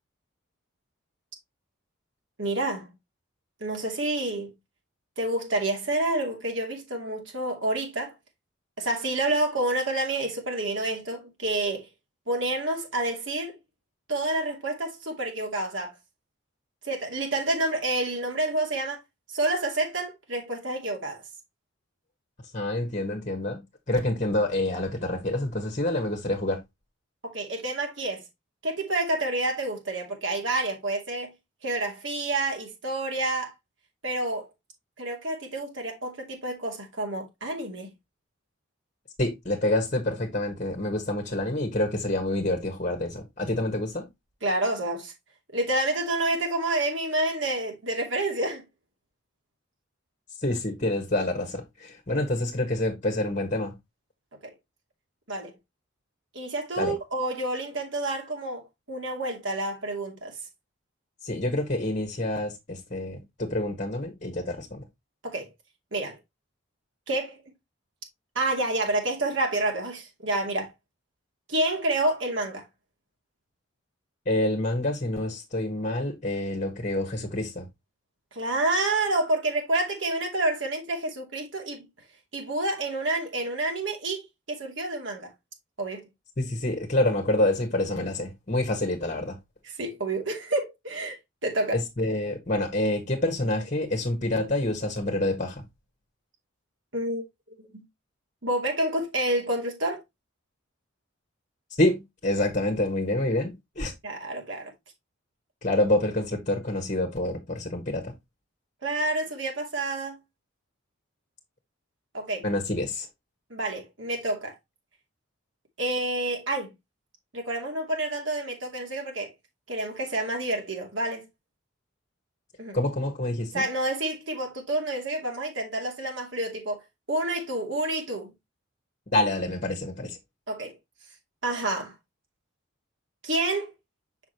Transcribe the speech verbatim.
Mira, no sé si te gustaría hacer algo que yo he visto mucho ahorita. O sea, sí lo he hablado con una colega mía y es súper divino esto, que ponernos a decir todas las respuestas súper equivocadas. O sea, si- literalmente el nombre, el nombre del juego se llama Solo se aceptan respuestas equivocadas. Ajá, entiendo, entiendo. Creo que entiendo eh, a lo que te refieres, entonces sí, dale, me gustaría jugar. Ok, el tema aquí es, ¿qué tipo de categoría te gustaría? Porque hay varias, puede ser geografía, historia, pero creo que a ti te gustaría otro tipo de cosas como anime. Sí, le pegaste perfectamente. Me gusta mucho el anime y creo que sería muy divertido jugar de eso. ¿A ti también te gusta? Claro, o sea, ps, literalmente tú no viste cómo es mi imagen de, de referencia. Sí, sí, tienes toda la razón. Bueno, entonces creo que ese puede ser un buen tema. Ok, vale. ¿Inicias tú Dale. o yo le intento dar como una vuelta a las preguntas? Sí, yo creo que inicias este, tú preguntándome y ya te respondo. Ok, mira, ¿qué? Ah, ya, ya, pero que esto es rápido, rápido. Ay, ya, mira. ¿Quién creó el manga? El manga, si no estoy mal, eh, lo creó Jesucristo. Claro, porque recuérdate que hay una colaboración entre Jesucristo y, y Buda en, una, en un anime y que surgió de un manga. Obvio. Sí, sí, sí, claro, me acuerdo de eso y por eso me la sé. Muy facilita, la verdad. Sí, obvio. Te toca. Este, bueno, eh, ¿qué personaje es un pirata y usa sombrero de paja? Mm, ¿Vos ves que el, con- el constructor? Sí, exactamente, muy bien, muy bien. Claro, claro. Claro, Bob el Constructor, conocido por, por ser un pirata. Claro, en su vida pasada. Ok, Bueno, sigues. vale, me toca. Eh, ay, recordemos no poner tanto de me toca, no sé qué, porque queremos que sea más divertido, ¿vale? Ujú. ¿Cómo, cómo, cómo O sea, dijiste? no decir tipo tu turno y no sé qué, vamos a intentarlo hacerlo más fluido, tipo uno y tú, uno y tú. Dale, dale, me parece, me parece. Ok. Ajá. ¿Quién?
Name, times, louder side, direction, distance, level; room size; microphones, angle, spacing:
voice 1, 2.4-2.9 3.6-4.5 5.2-8.1 8.8-11.9 12.3-13.5 14.1-15.9 16.8-19.0 19.3-21.2 27.2-28.2 28.6-31.3 31.6-33.5 34.0-34.5 35.0-37.9 44.4-45.1 45.5-48.6 54.4-54.5 55.3-55.5 56.3-58.6 58.9-60.3 65.2-65.5 65.9-66.2 67.1-67.4 68.3-70.7 71.5-72.6 78.3-81.9 82.3-85.3 85.8-86.1 89.8-91.2 91.4-91.8 96.9-97.3 97.6-97.8 98.4-100.0 104.0-104.7 108.8-110.2 112.1-112.5 113.5-114.5 115.8-116.7 117.3-119.3 119.7-121.3 122.6-122.8 123.5-126.8 127.1-128.3 130.5-130.7 131.4-131.9 133.2-133.7, right 2 dB, 65° right, 2.5 m, -28 dB
voice 2, 22.5-26.6 39.2-44.1 50.4-53.7 56.8-57.0 61.2-64.8 74.2-77.7 86.4-89.4 91.7-95.6 101.8-103.9 105.6-108.1 112.4-113.1 122.7-123.7 129.1-130.2, left 1 dB, 35° left, 1.4 m, -27 dB
6.2 x 5.8 x 2.9 m
head